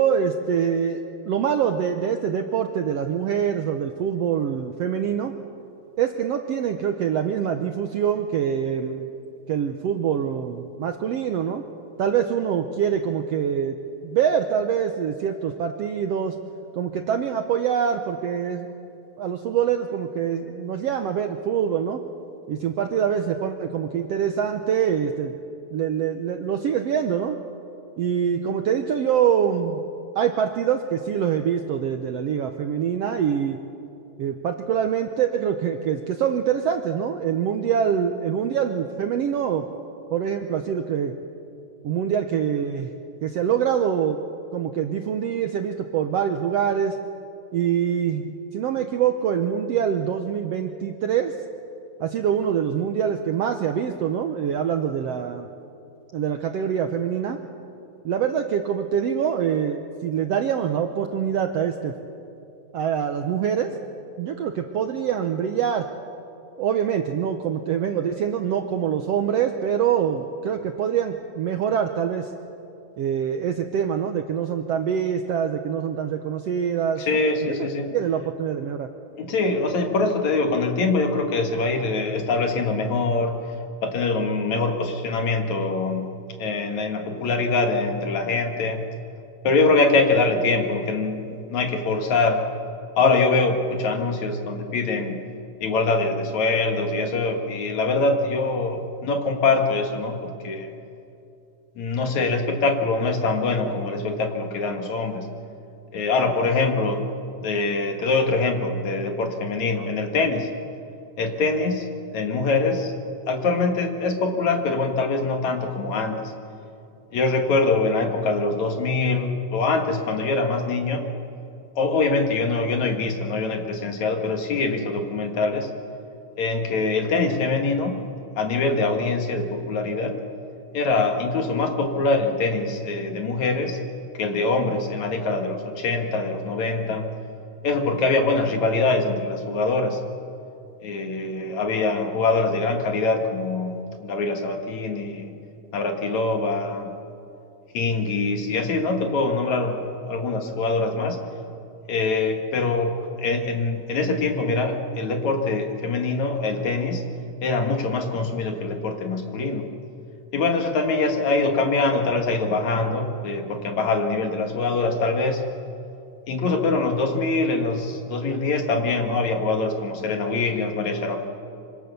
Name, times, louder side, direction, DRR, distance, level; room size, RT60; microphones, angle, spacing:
voice 1, 0.0-5.3 6.0-9.1 9.5-11.6 12.0-13.8 14.0-16.4 16.7-18.7 19.2-22.0 22.5-25.4 25.7-27.4 28.0-29.8 30.1-33.6 34.2-39.7 40.1-41.1 41.8-42.9 43.2-44.2 44.5-47.0 47.5-51.3 52.0-55.5 56.1-57.4 58.0-61.9 62.7-63.8 64.2-65.9 66.6-72.3 73.0-77.0 77.4-78.9, right 8 dB, 75° right, 6 dB, 1.5 m, -24 dB
voice 2, 77.0-77.9 79.2-83.5 83.8-86.1 86.4-88.8 89.4-92.4 93.0-95.2 95.6-100.7 101.8-105.3 105.9-107.0 107.4-110.5 111.2-112.9 113.3-116.3 117.1-121.0 121.8-125.7 126.4-128.1 128.4-130.2 130.7-133.8 134.2-137.1 137.6-140.0 140.8-145.3 145.7-146.9 147.7-151.2 151.9-157.0 157.4-159.7 160.3-165.4 166.3-171.3, left 3 dB, 60° left, 4 dB, 3.0 m, -23 dB
25.5 x 25.0 x 6.9 m, 2.6 s
omnidirectional pair, 3.9 m